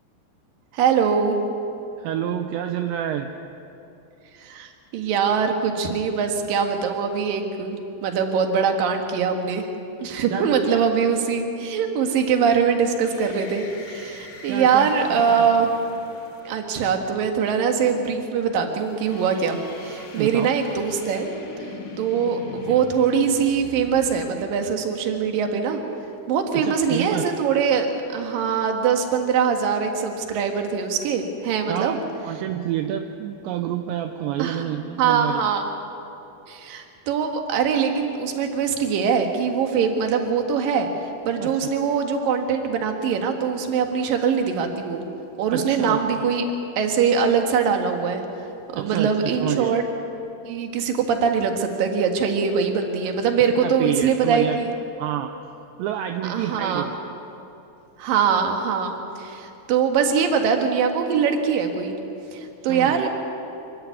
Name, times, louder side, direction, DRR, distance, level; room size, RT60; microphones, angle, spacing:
voice 1, 0.7-1.4 4.4-9.7 10.0-15.7 16.4-21.3 22.0-25.8 26.3-32.0 34.4-34.6 35.0-35.7 36.5-45.0 45.4-46.5 46.8-48.2 48.7-49.8 50.5-54.7 56.2-56.9 58.0-62.0 62.3-63.1, right 6 dB, 55° right, 4 dB, 2.9 m, -22 dB
voice 2, 2.0-3.3 10.3-10.8 14.5-15.5 20.2-20.5 22.7-22.8 26.5-27.2 31.7-35.4 41.4-41.6 45.5-46.3 48.7-49.8 53.6-54.6 55.0-55.3 55.8-57.0 62.7-63.1, right 11 dB, 80° right, 6 dB, 2.8 m, -28 dB
sound 1, 12.8-17.3 18.8-24.3, left 3 dB, 40° left, 1.9 m, -42 dB
26.5 x 14.0 x 9.6 m, 2.9 s
omnidirectional pair, 5.6 m